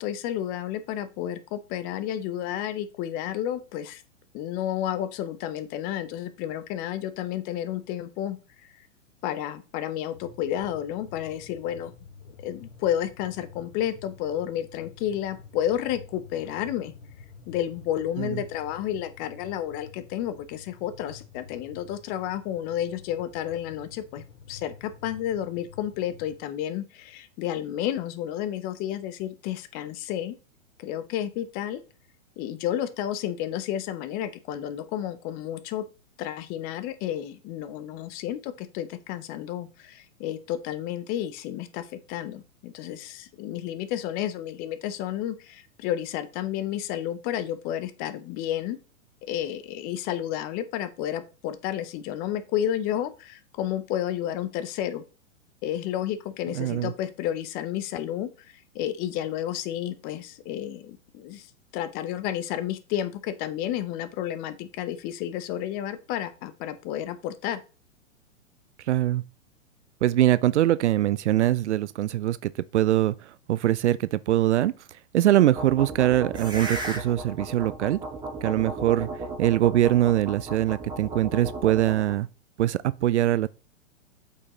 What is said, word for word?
estoy saludable para poder cooperar y ayudar y cuidarlo, pues no hago absolutamente nada. Entonces, primero que nada, yo también tener un tiempo para, para mi autocuidado, ¿no? Para decir, bueno, eh, puedo descansar completo, puedo dormir tranquila, puedo recuperarme del volumen de Mm, trabajo y la carga laboral que tengo, porque esa es otra, o sea, teniendo dos trabajos, uno de ellos llego tarde en la noche, pues ser capaz de dormir completo y también de al menos uno de mis dos días decir descansé, creo que es vital y yo lo he estado sintiendo así de esa manera, que cuando ando como con mucho trajinar, eh, no, no siento que estoy descansando eh, totalmente y sí me está afectando. Entonces, mis límites son eso, mis límites son priorizar también mi salud para yo poder estar bien eh, y saludable para poder aportarle. Si yo no me cuido yo, ¿cómo puedo ayudar a un tercero? Es lógico que necesito claro. pues priorizar mi salud eh, y ya luego sí, pues eh, s- tratar de organizar mis tiempos, que también es una problemática difícil de sobrellevar para, para poder aportar. Claro. Pues mira, con todo lo que me mencionas de los consejos que te puedo ofrecer, que te puedo dar, es a lo mejor buscar algún recurso o servicio local, que a lo mejor el gobierno de la ciudad en la que te encuentres pueda, pues, apoyar a la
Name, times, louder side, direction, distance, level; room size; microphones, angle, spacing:
voice 1, 0.0-4.0 4.3-8.9 9.2-11.9 12.4-16.9 17.5-30.3 30.8-31.8 32.4-35.8 36.2-48.8 49.2-55.0 55.6-67.6, left 11 dB, 25° left, 0.5 m, -31 dB
sound 1, 10.1-26.4, left 5 dB, 70° left, 1.5 m, -49 dB
voice 2, 56.5-56.9 68.9-69.2 70.0-74.7 75.1-78.0 78.4-79.1 79.4-82.3 82.6-83.5, right 13 dB, 60° right, 0.5 m, -23 dB
sound 2, 75.5-82.1, right 2 dB, 10° right, 2.0 m, -35 dB
8.3 x 5.5 x 3.0 m
hypercardioid pair, 115°, 39 cm